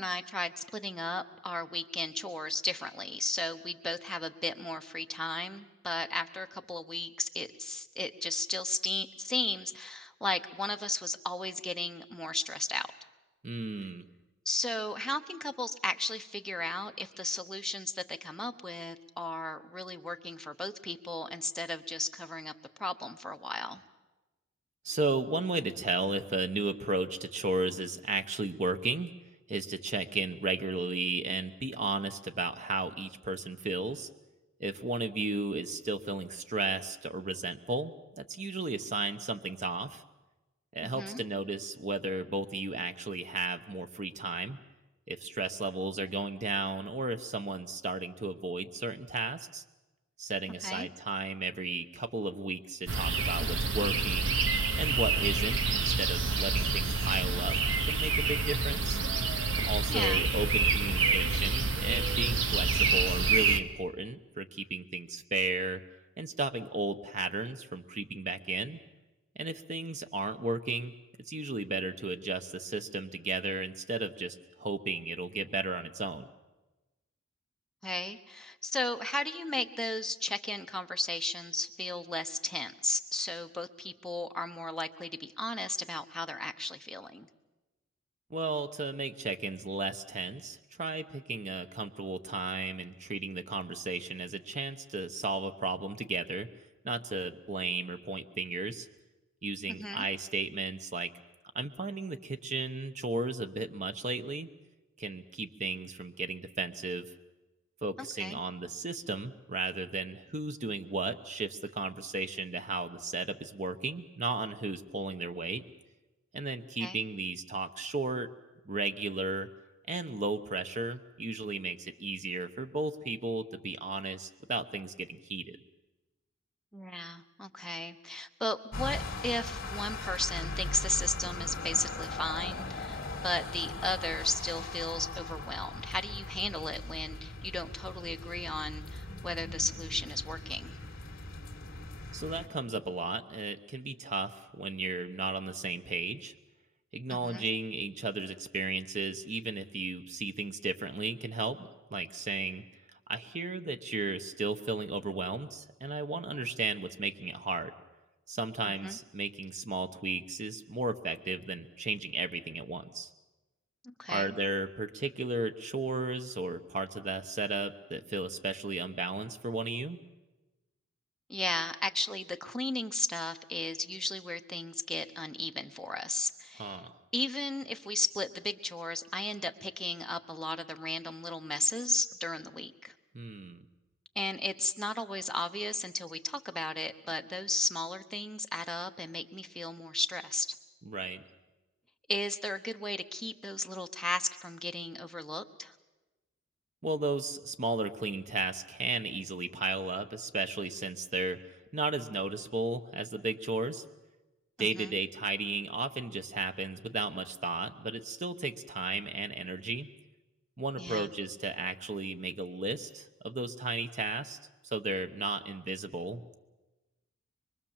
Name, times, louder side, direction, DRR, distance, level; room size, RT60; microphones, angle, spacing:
voice 1, 0.0-12.9 14.4-22.5 22.8-23.8 40.8-41.2 50.6-50.9 59.9-60.2 77.8-87.3 99.7-100.1 108.0-108.4 116.8-117.0 126.7-140.8 147.1-147.4 158.7-159.0 163.8-164.4 171.3-176.8 177.1-182.9 184.1-190.5 192.1-195.7 204.6-204.9 210.8-211.1, left 2 dB, 5° left, 4 dB, 0.9 m, -35 dB
voice 2, 13.4-14.1 24.8-29.1 29.5-34.1 34.6-40.0 40.7-44.6 45.1-49.6 50.2-54.4 54.8-59.0 59.6-65.8 66.2-68.8 69.4-70.9 71.3-76.3 88.3-96.5 96.8-98.9 99.4-101.1 101.5-104.5 105.0-107.1 107.8-115.6 116.3-118.3 118.6-119.5 119.9-125.5 142.1-146.3 146.9-152.6 153.1-157.7 158.3-163.1 164.1-170.0 176.5-177.0 183.1-183.6 190.8-191.2 196.8-203.9 204.6-209.9 210.6-214.4 214.6-216.4, right 3 dB, 35° right, 10 dB, 1.0 m, -34 dB
sound 1, 52.9-63.6, right 4 dB, 65° right, 1.1 m, -28 dB
sound 2, 128.7-142.5, left 2 dB, 45° left, 2.4 m, -39 dB
24.0 x 23.0 x 7.3 m, 1.1 s
head